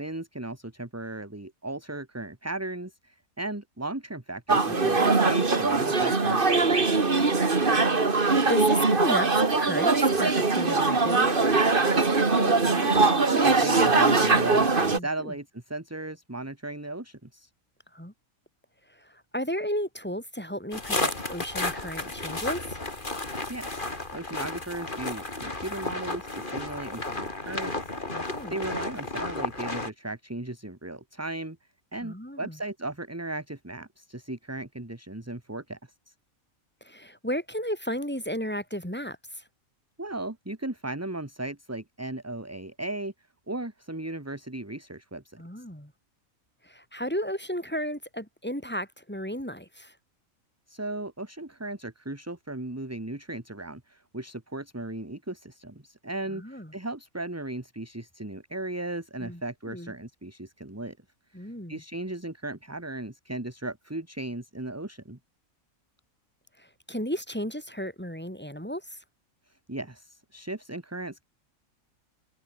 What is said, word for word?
winds can also temporarily alter current patterns, and long-term factors such as elevation and Does this mean the Earth's currents are updated satellites and sensors monitoring the oceans. Oh. Are there any tools to help me predict ocean current changes? Yes, oceanographers use computer models to simulate important currents. They rely on satellite data to track changes in real time, and Oh. websites offer interactive maps to see current conditions and forecasts. Where can I find these interactive maps? Well, you can find them on sites like N O A A or some university research websites. Oh. How do ocean currents uh, impact marine life? So, ocean currents are crucial for moving nutrients around, which supports marine ecosystems, and Oh. they help spread marine species to new areas and affect where Mhm. certain species can live. Mm. These changes in current patterns can disrupt food chains in the ocean. Can these changes hurt marine animals? Yes, shifts in currents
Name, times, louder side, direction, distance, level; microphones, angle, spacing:
voice 1, 0.0-7.2 12.3-17.5 23.5-28.2 28.5-31.6 31.9-35.8 36.1-36.2 40.0-43.1 43.5-45.4 50.7-61.0 61.4-65.2 69.7-71.2, right 2 dB, 10° right, 1.8 m, -36 dB
sound 1, 4.5-15.0, right 3 dB, 40° right, 2.2 m, -22 dB
voice 2, 4.7-5.3 8.1-11.5 14.9-15.3 17.9-18.1 18.9-22.8 28.1-28.6 32.0-32.6 36.8-39.4 45.4-45.9 46.6-49.9 56.3-56.7 59.2-59.4 59.7-59.9 61.3-61.8 66.6-69.0, equal, 5° left, 5.2 m, -34 dB
sound 2, 20.7-29.9, left 2 dB, 35° left, 3.6 m, -33 dB
omnidirectional pair, 1.4 m